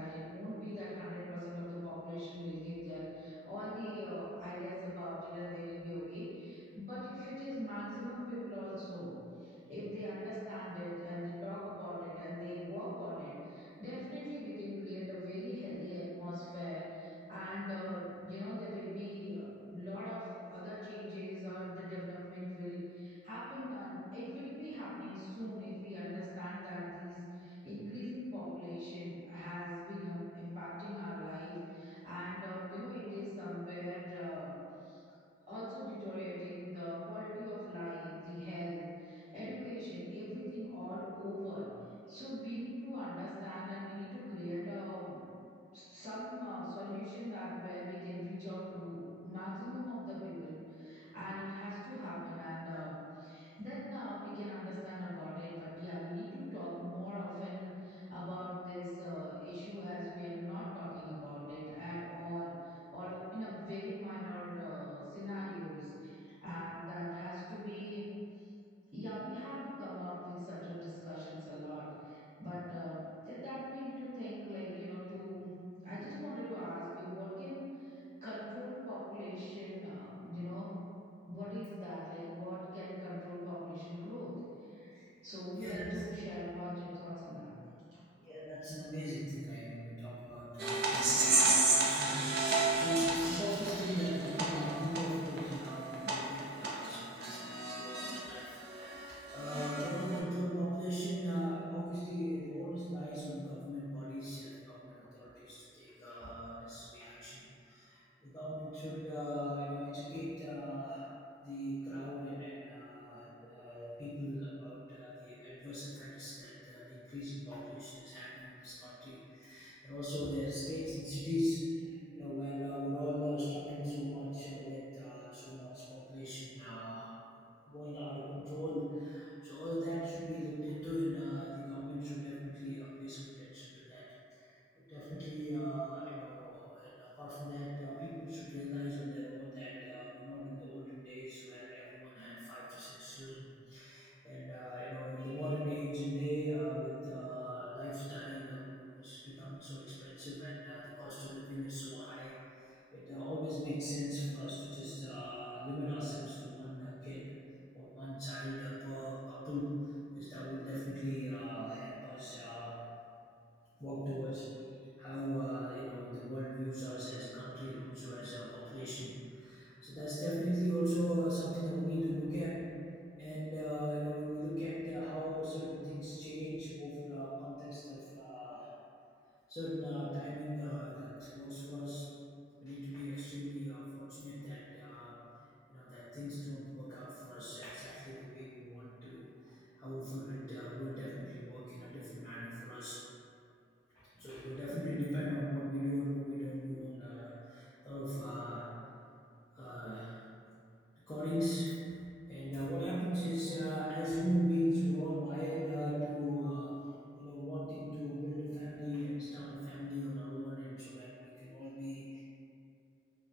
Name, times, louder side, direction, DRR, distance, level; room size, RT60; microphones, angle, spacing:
voice 1, 0.0-9.1 9.4-34.6 34.8-35.0 35.5-41.7 42.1-45.2 45.7-68.1 68.9-75.5 75.8-80.8 81.3-84.9 85.2-87.5 87.9-88.0, equal, 40° right, -13 dB, 0.8 m, -43 dB
voice 2, 85.6-86.0 88.2-127.3 127.7-148.8 149.0-157.3 157.7-162.8 163.8-172.7 173.2-178.7 179.5-182.1 182.6-185.2 185.7-193.0 194.0-198.7 199.5-200.2 201.1-201.8 202.3-206.9 207.2-212.2, equal, 20° left, -11 dB, 0.3 m, -40 dB
sound 1, 90.6-98.2 98.6-100.2, right 3 dB, 60° right, 0.4 m, -32 dB
2.3 x 2.2 x 2.5 m, 2.5 s
head